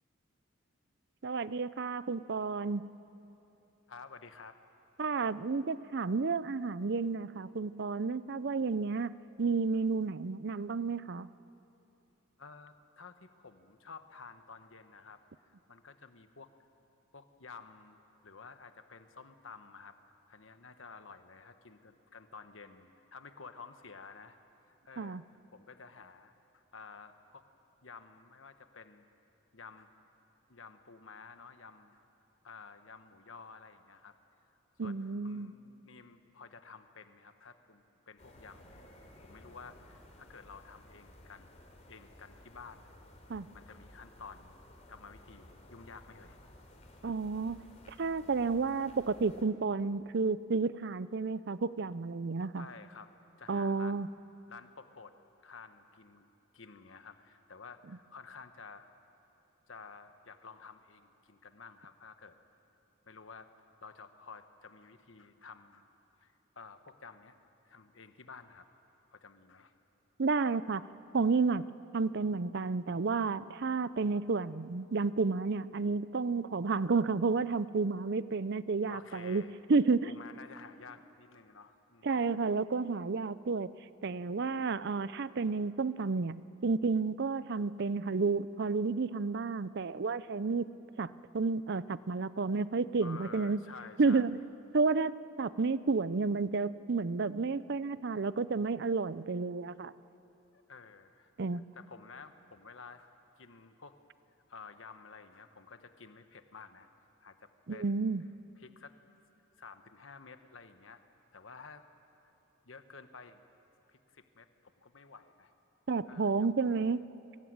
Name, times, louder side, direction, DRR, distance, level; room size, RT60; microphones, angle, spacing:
voice 1, 1.2-2.9 5.0-11.3 25.0-25.2 34.8-35.5 43.3-43.5 47.0-47.7 48.0-52.7 53.5-54.1 70.2-70.9 71.1-71.7 71.9-79.4 79.7-80.1 82.0-83.7 84.0-90.7 91.0-93.6 94.0-94.4 94.7-99.9 101.4-101.6 107.7-108.2 115.9-117.1, right 4 dB, 55° right, 16 dB, 0.6 m, -31 dB
voice 2, 3.9-4.6 5.0-5.1 12.4-15.2 15.7-16.5 17.1-18.0 18.2-20.0 20.3-24.4 24.7-25.2 25.5-27.4 27.8-29.1 29.5-29.9 30.5-32.0 32.4-34.1 34.8-38.9 39.2-41.5 41.8-42.9 43.5-44.6 44.9-46.4 47.0-47.1 52.5-54.0 54.5-56.3 56.5-58.9 59.7-62.3 63.1-63.5 63.8-65.9 66.2-67.4 67.6-68.7 69.1-69.7 78.9-79.5 80.1-82.1 93.0-94.3 100.5-104.0 104.5-106.9 107.2-108.1 108.6-109.0 109.6-111.0 111.3-111.8 112.6-113.4 113.9-115.5 116.1-116.9, left 4 dB, 70° left, 9 dB, 1.3 m, -52 dB
sound 1, 38.2-49.4, left 1 dB, 35° left, 3.4 m, -56 dB
24.0 x 20.0 x 9.5 m, 2.9 s
head